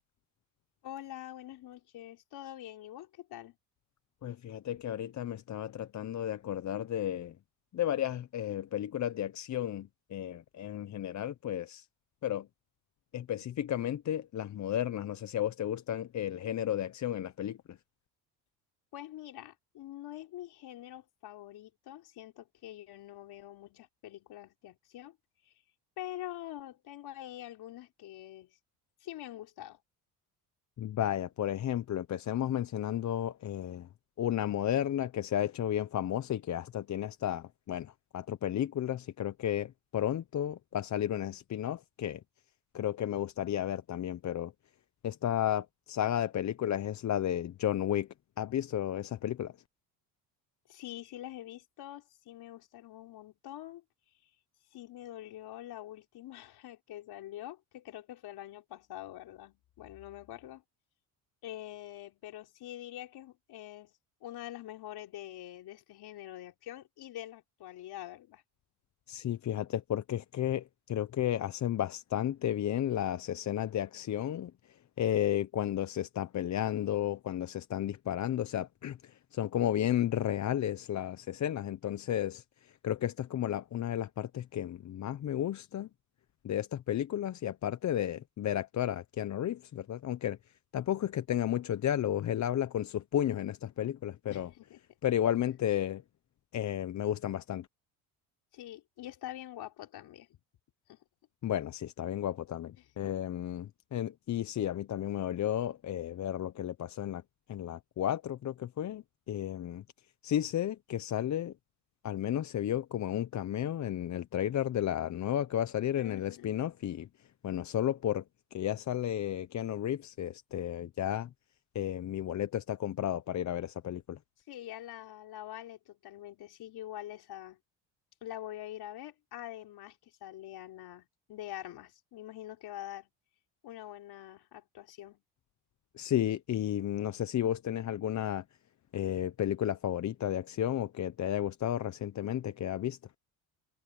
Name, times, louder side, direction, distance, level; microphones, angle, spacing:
voice 1, 0.8-3.6 18.9-25.2 25.4-25.5 26.0-28.6 29.0-29.8 50.7-53.8 54.7-60.6 61.4-63.9 64.2-68.4 94.3-94.8 98.5-100.3 100.9-101.0 102.8-102.9 116.0-116.5 124.5-127.6 128.2-133.1 133.6-135.2, left 13 dB, 60° left, 4.2 m, -45 dB
voice 2, 4.2-7.4 7.7-11.8 12.2-12.5 13.1-17.8 30.8-33.9 34.2-42.2 42.7-44.5 45.0-48.1 48.4-49.5 69.1-74.5 75.0-85.9 86.4-90.4 90.7-94.5 95.0-96.0 96.5-97.7 101.4-107.2 107.5-109.8 110.2-111.5 112.0-117.1 117.4-118.2 118.5-121.3 121.7-124.2 135.9-138.4 138.9-143.0, left 11 dB, 40° left, 1.0 m, -33 dB
supercardioid pair, 100°, 42 cm